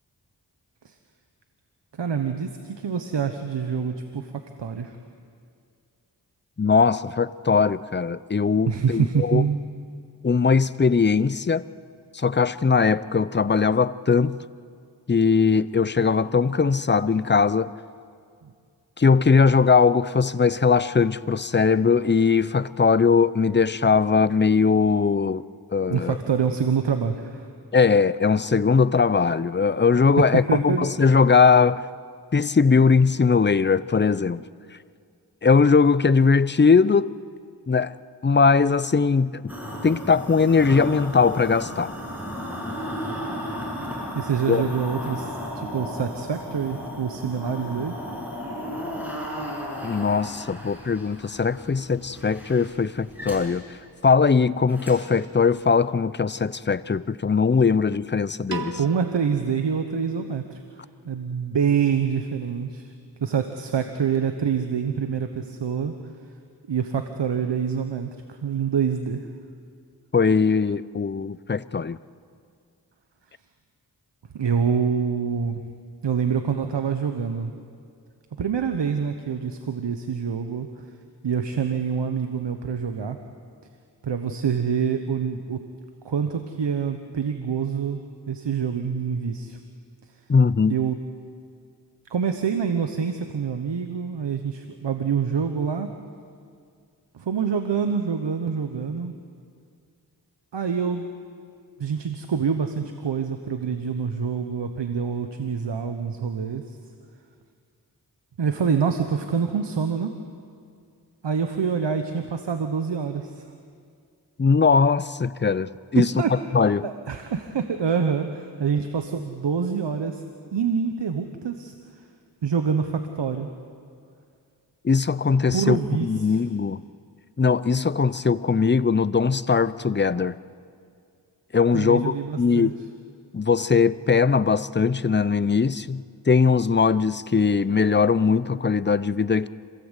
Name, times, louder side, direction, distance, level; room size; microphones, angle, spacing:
voice 1, 2.0-5.0 8.7-9.6 18.4-18.5 25.9-27.5 30.2-30.9 44.1-48.0 58.8-60.6 61.0-62.9 63.2-66.0 66.7-69.3 74.3-75.6 76.0-77.5 78.3-80.7 81.2-83.2 84.0-85.6 86.0-88.0 88.3-89.6 90.7-91.0 92.1-95.9 97.1-99.2 100.5-101.1 101.8-106.8 108.4-110.1 111.2-113.5 115.9-116.3 116.8-120.2 120.5-121.7 122.4-123.5 125.5-126.4 131.7-132.7, right 6 dB, 85° right, 1.2 m, -26 dB
voice 2, 6.6-9.4 10.2-11.7 12.1-14.4 15.1-17.7 19.0-25.4 25.7-26.2 27.7-31.9 32.3-34.4 35.4-37.1 37.7-37.9 38.2-39.5 39.8-41.9 44.5-44.6 49.8-53.6 54.0-58.8 70.1-72.0 90.3-90.8 114.4-116.1 116.5-116.9 124.8-126.8 127.4-130.4 131.5-132.8 133.3-139.5, left 5 dB, 25° left, 0.6 m, -20 dB
sound 1, 39.5-53.4 54.7-55.1 55.6-55.7, equal, 5° right, 7.3 m, -35 dB
Piano, 58.5-60.8, right 4 dB, 60° right, 1.8 m, -37 dB
26.5 x 17.0 x 8.2 m
cardioid pair, 45°, 42 cm